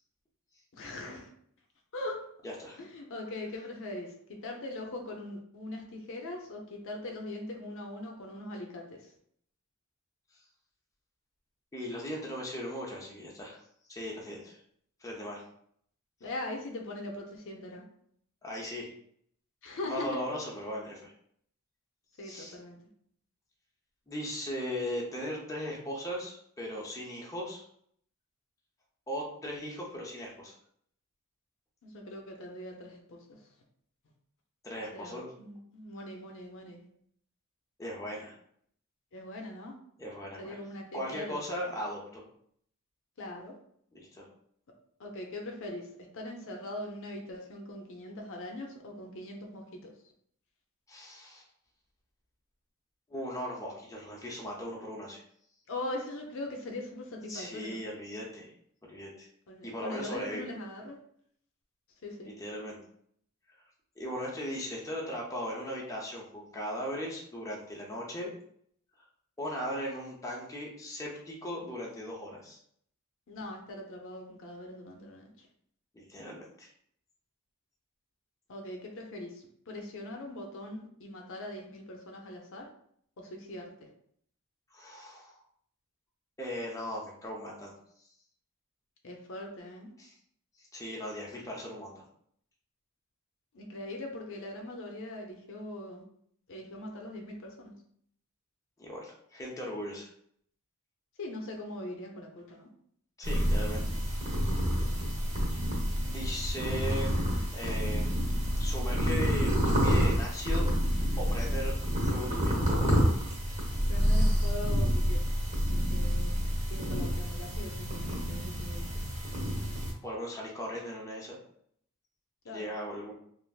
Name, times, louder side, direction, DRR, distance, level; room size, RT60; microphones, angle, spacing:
voice 1, 0.7-1.3 1.9-2.2 2.8-9.1 16.2-17.8 19.6-20.2 22.2-22.8 31.8-33.4 34.9-36.8 39.1-39.7 40.4-41.4 43.2-43.5 45.0-45.9 46.1-49.9 55.7-57.8 59.5-61.0 62.0-62.3 73.3-75.5 78.5-82.7 83.2-83.9 89.0-89.9 93.5-96.0 96.5-97.7 101.2-102.7 113.9-115.2 115.7-116.3 116.7-118.8 122.4-122.7, left 1 dB, 60° left, 1 dB, 0.6 m, -41 dB
voice 2, 2.4-2.8 11.7-13.6 13.9-14.6 15.0-15.4 18.4-18.9 19.8-21.1 22.2-22.6 24.1-27.6 29.1-30.5 34.6-35.3 37.8-38.3 40.0-40.6 40.9-42.2 43.9-44.2 50.9-51.4 53.1-55.2 57.3-58.5 58.8-59.3 59.6-60.4 62.2-62.8 64.0-68.3 69.4-72.6 75.9-76.7 84.7-85.3 86.4-87.7 90.0-90.1 90.6-92.0 98.8-100.1 103.2-103.8 106.0-107.2 107.5-110.7 111.2-112.5 120.0-121.4 122.5-123.1, equal, 15° left, -3 dB, 0.5 m, -38 dB
sound 1, 103.2-119.9, equal, 30° right, 0.9 m, -28 dB
3.3 x 2.5 x 2.3 m, 0.65 s
head